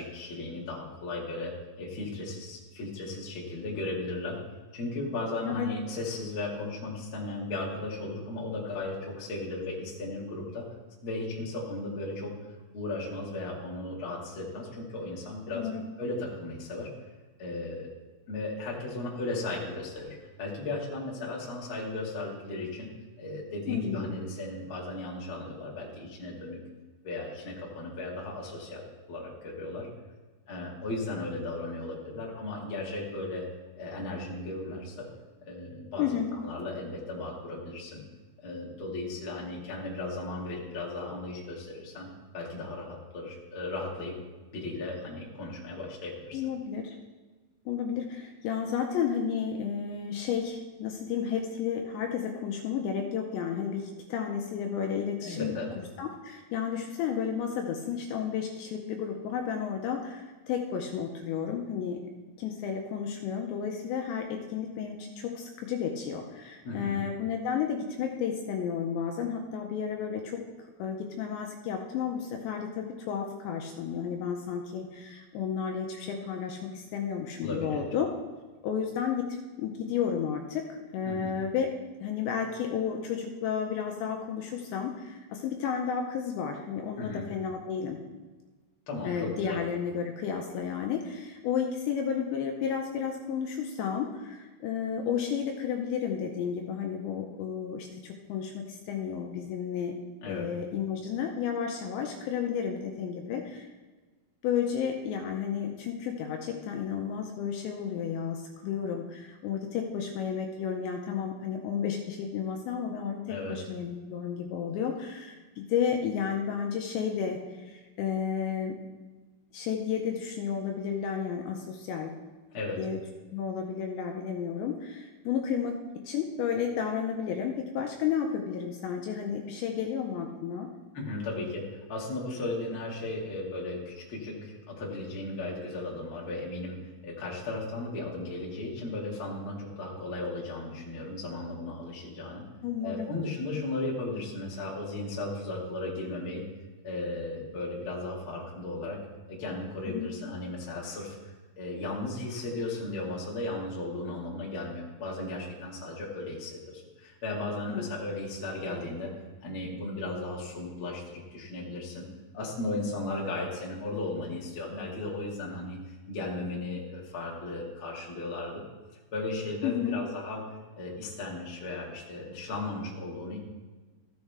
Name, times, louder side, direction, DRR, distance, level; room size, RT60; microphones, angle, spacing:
voice 1, 0.0-4.4 4.7-10.6 11.0-12.3 12.7-15.7 16.0-16.9 17.4-17.9 18.3-22.9 23.2-26.6 27.0-29.9 30.5-33.4 33.7-35.1 35.5-38.0 38.4-42.1 42.3-44.1 44.5-46.4 55.2-55.7 66.6-67.0 77.4-77.8 81.0-81.3 87.0-87.2 88.9-89.6 100.2-100.5 113.3-113.6 122.5-122.8 130.9-142.4 142.8-146.4 146.8-149.0 149.3-159.1 159.4-162.1 162.3-168.6 169.1-170.4 170.8-173.4, left 2 dB, 55° left, -4 dB, 1.4 m, -36 dB
voice 2, 23.7-24.1 36.0-36.3 46.3-47.0 47.7-62.0 62.4-70.4 70.8-78.1 78.6-81.7 82.0-88.0 89.0-99.9 100.2-103.7 104.4-118.8 119.5-122.1 122.8-123.0 123.3-130.7 142.6-143.1 149.9-150.1 157.7-157.9 169.6-170.0, left 7 dB, 85° left, 2 dB, 2.7 m, -32 dB
14.5 x 7.2 x 3.4 m, 1.3 s
omnidirectional pair, 5.5 m